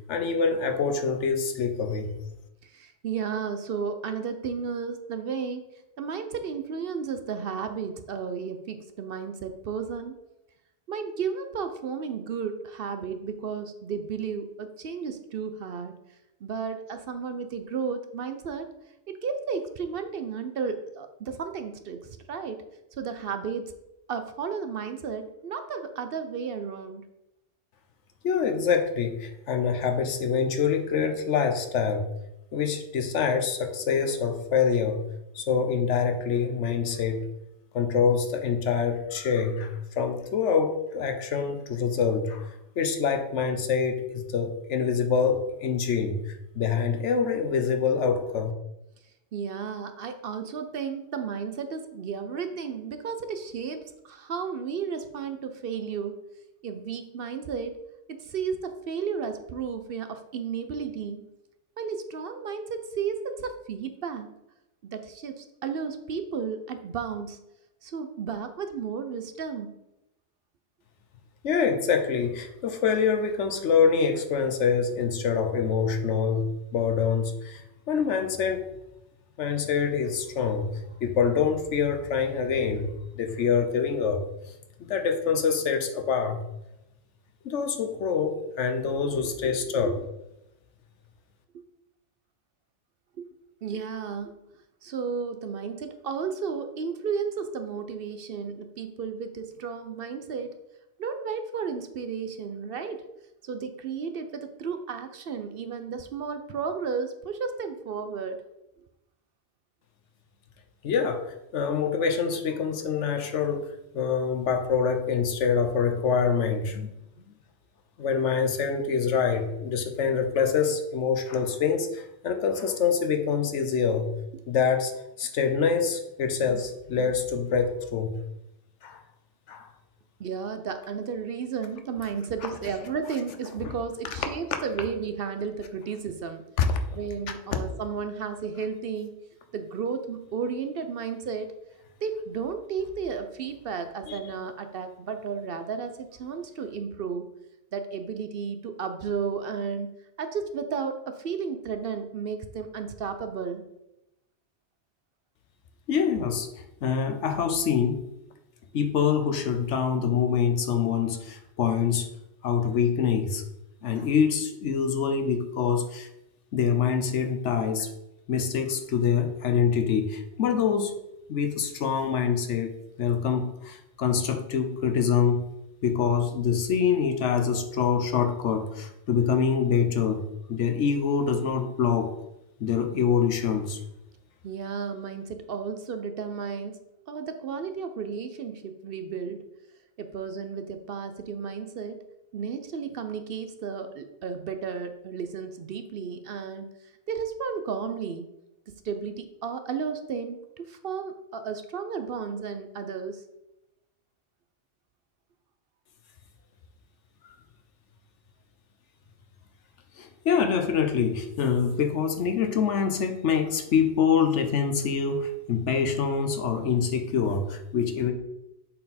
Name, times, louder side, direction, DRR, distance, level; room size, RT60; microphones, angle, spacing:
voice 1, 0.1-2.1 28.2-32.1 32.5-35.1 35.3-37.2 37.7-48.5 71.4-78.7 79.4-84.2 84.8-86.4 87.4-89.9 110.8-116.9 118.0-124.1 124.5-124.9 125.2-128.2 128.8-129.0 129.5-129.7 133.6-133.7 134.0-134.1 136.6-136.7 144.1-144.2 155.9-156.5 156.8-158.0 158.7-162.1 162.4-163.4 163.8-166.1 166.5-167.9 168.3-170.9 171.3-175.4 175.8-180.2 180.5-182.1 182.6-183.8 210.0-218.1, left 6 dB, 80° left, 6 dB, 1.1 m, -25 dB
voice 2, 2.6-5.7 6.0-10.2 10.9-15.9 16.4-18.7 19.1-22.6 22.9-23.7 24.1-27.0 49.3-56.2 56.6-57.8 58.2-61.2 61.8-64.3 64.8-67.4 67.8-69.7 89.2-90.0 91.5-91.6 93.2-93.3 93.6-94.4 94.8-100.6 101.0-103.1 103.4-108.4 130.2-136.4 136.9-139.2 139.5-141.5 142.0-147.3 147.7-149.9 150.2-153.6 184.4-186.8 187.1-189.4 190.0-192.0 192.3-196.7 197.1-198.3 198.7-200.4 200.7-203.2, right 6 dB, 60° right, 8 dB, 0.7 m, -33 dB
7.5 x 4.4 x 4.1 m, 0.89 s
omnidirectional pair, 1.2 m